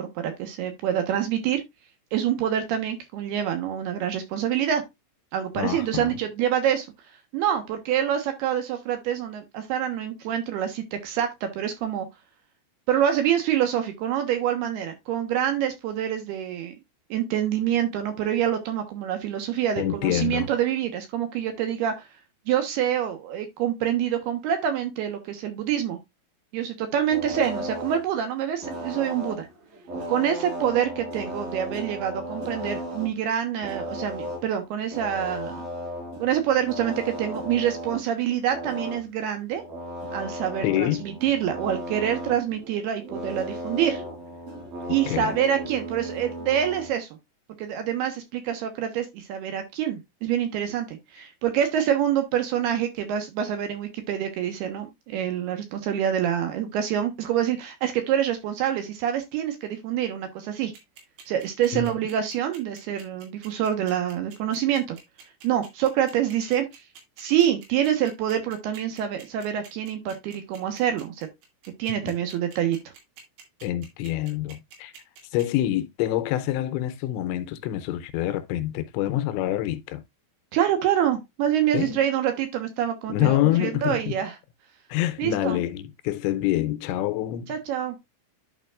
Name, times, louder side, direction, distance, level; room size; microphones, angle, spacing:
voice 1, 0.0-1.6 2.1-4.8 5.3-6.9 7.3-12.1 12.9-16.7 17.1-22.0 22.5-26.0 26.5-29.5 30.1-35.7 36.2-39.6 40.1-44.0 44.9-47.1 47.6-60.7 61.3-65.0 65.4-66.7 67.2-71.3 71.8-72.8 80.5-84.4 85.2-85.6 87.5-88.0, right 10 dB, 70° right, 2.8 m, -26 dB
voice 2, 5.6-6.1 19.8-20.5 40.6-41.0 45.1-45.3 61.7-61.9 73.6-74.9 75.3-80.0 81.7-82.0 83.1-84.2 84.9-87.5, left 13 dB, 80° left, 2.8 m, -26 dB
sound 1, 27.1-28.2 28.4-33.2 33.4-34.5 34.8-38.1 38.5-39.0 39.5-46.9, equal, 55° right, 4.6 m, -35 dB
sound 2, 60.7-75.4, right 6 dB, 90° right, 4.7 m, -47 dB
11.0 x 5.0 x 2.4 m
omnidirectional pair, 5.3 m